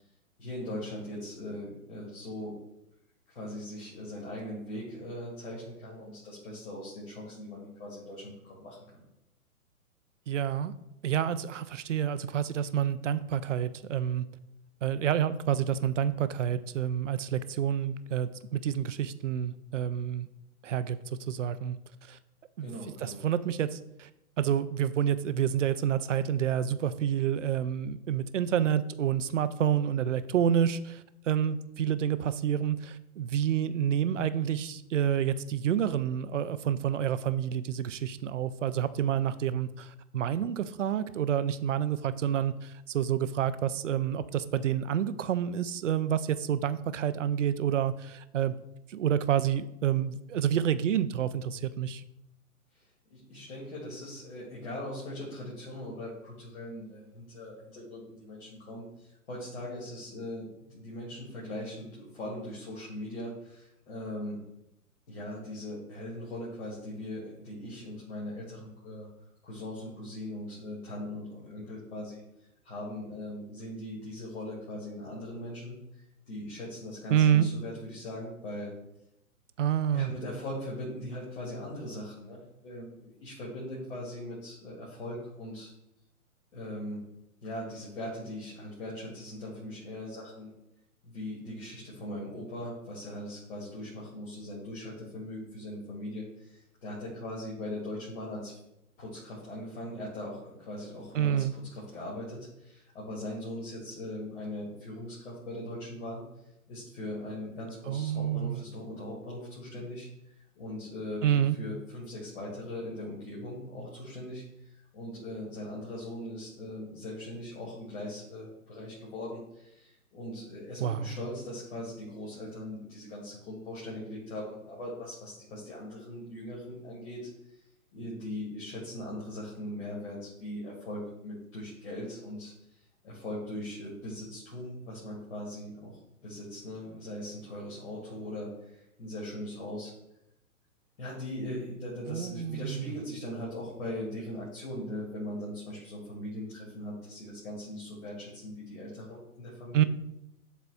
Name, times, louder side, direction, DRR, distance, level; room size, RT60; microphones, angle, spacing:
voice 1, 0.4-2.6 3.3-9.0 22.6-23.2 53.1-64.4 65.1-69.1 69.4-72.2 72.6-75.8 76.3-78.7 79.9-85.7 86.5-87.0 87.4-90.5 91.0-98.6 99.0-106.2 106.7-110.1 110.5-127.3 127.9-132.5 133.0-139.9 141.0-149.9, left 1 dB, 50° left, -5 dB, 2.3 m, -40 dB
voice 2, 10.3-10.7 11.0-14.3 14.8-20.3 20.6-21.0 21.3-21.8 22.1-22.2 22.6-22.7 23.0-24.1 24.4-48.5 48.9-52.0 77.1-77.5 79.6-80.1 101.1-101.5 107.9-108.6 111.2-111.6 120.8-121.1 142.1-142.9 149.7-149.8, right 9 dB, 60° right, 13 dB, 0.5 m, -28 dB
11.5 x 4.1 x 2.3 m, 0.85 s
figure-of-eight pair, 125°, 43 cm